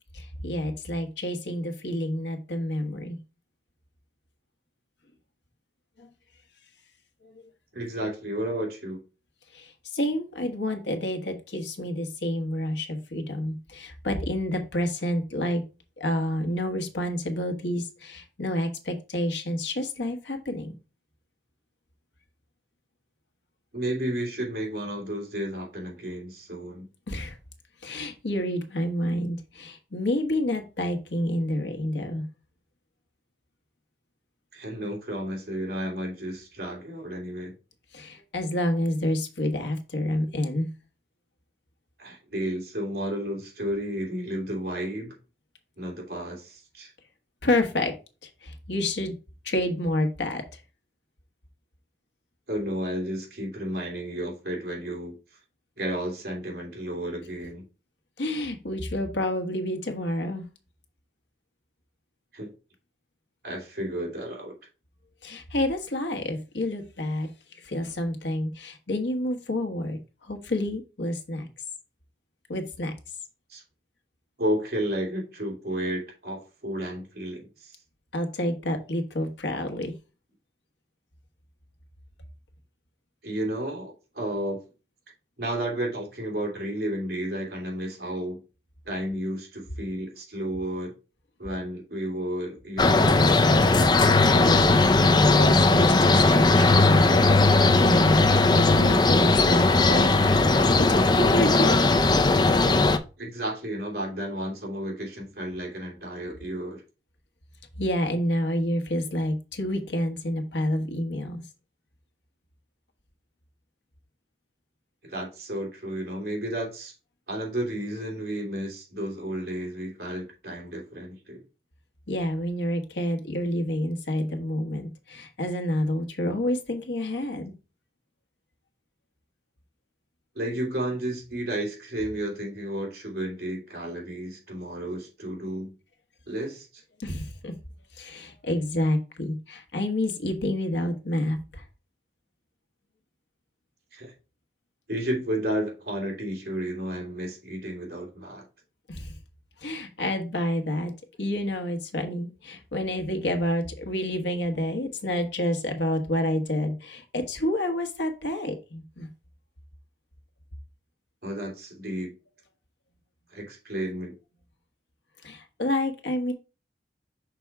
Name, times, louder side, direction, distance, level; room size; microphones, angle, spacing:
voice 1, 0.1-3.2 6.0-6.1 7.2-7.3 9.5-15.6 16.0-20.7 27.1-27.4 27.8-32.3 37.9-40.7 47.4-47.9 48.4-49.1 49.4-50.4 58.2-60.4 65.2-67.3 67.6-71.5 72.5-72.9 78.1-79.9 94.3-94.8 95.0-100.2 100.8-101.8 107.8-111.4 122.1-127.5 137.0-137.5 138.0-141.6 148.9-149.1 149.6-150.9 151.2-159.1 165.2-166.3, left 1 dB, 90° left, 1.2 m, -28 dB
voice 2, 7.7-9.0 23.7-26.9 34.5-37.5 42.0-45.2 45.8-46.9 52.5-55.1 55.8-57.6 62.3-62.5 63.4-64.5 73.5-73.6 74.4-77.7 83.2-84.6 85.4-88.4 88.8-90.9 91.4-93.8 103.2-106.8 115.0-116.9 117.3-121.4 130.3-135.7 136.3-136.8 143.9-144.1 144.9-148.4 161.2-162.1 163.3-164.1, right 1 dB, 65° right, 2.5 m, -32 dB
sound 1, 92.8-103.0, left 3 dB, 25° left, 0.4 m, -19 dB
6.0 x 3.5 x 4.5 m
head